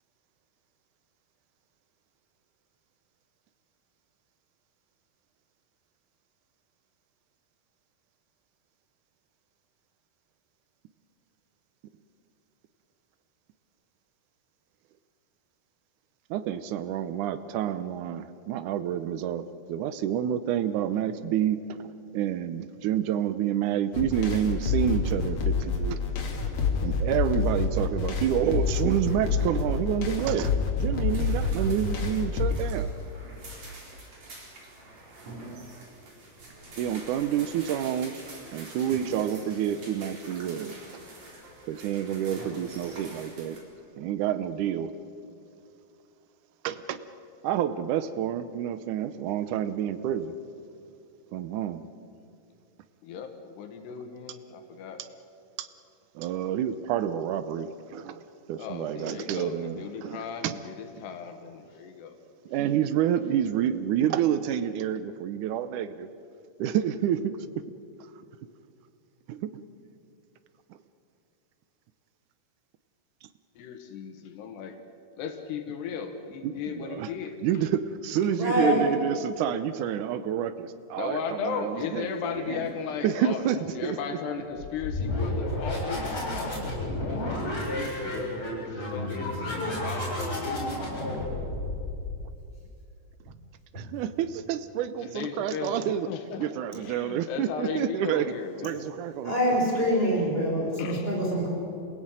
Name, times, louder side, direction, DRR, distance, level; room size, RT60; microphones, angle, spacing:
voice 1, 16.3-26.0 26.8-30.5 30.8-32.9 36.8-38.2 38.5-40.8 41.7-43.6 44.0-44.9 46.6-47.0 47.4-50.3 51.3-51.9 55.6-55.7 56.2-58.2 58.5-60.6 62.5-66.1 66.6-67.4 69.3-69.6 76.4-77.1 77.4-82.6 83.0-84.0 93.7-96.1 96.4-98.3 98.6-99.3, right 10 dB, 80° right, 11 dB, 1.8 m, -28 dB
sound 1, 23.9-32.5, left 4 dB, 60° left, 4.1 m, -28 dB
sound 2, 31.1-43.6, right 2 dB, 40° right, 5.1 m, -46 dB
voice 2, 53.0-55.1 58.6-62.2 73.6-74.8 75.2-77.4 81.0-90.6 95.0-99.0 100.8-101.1, left 7 dB, 85° left, 6 dB, 3.6 m, -36 dB
voice 3, 78.3-78.9 82.5-82.6 89.5-89.9 93.7-93.9 99.2-101.5, equal, 15° left, -3 dB, 5.2 m, -26 dB
Electric Engine II, 84.6-92.2, left 1 dB, 30° left, 8.4 m, -31 dB
27.5 x 17.5 x 9.1 m, 2.6 s
omnidirectional pair, 4.7 m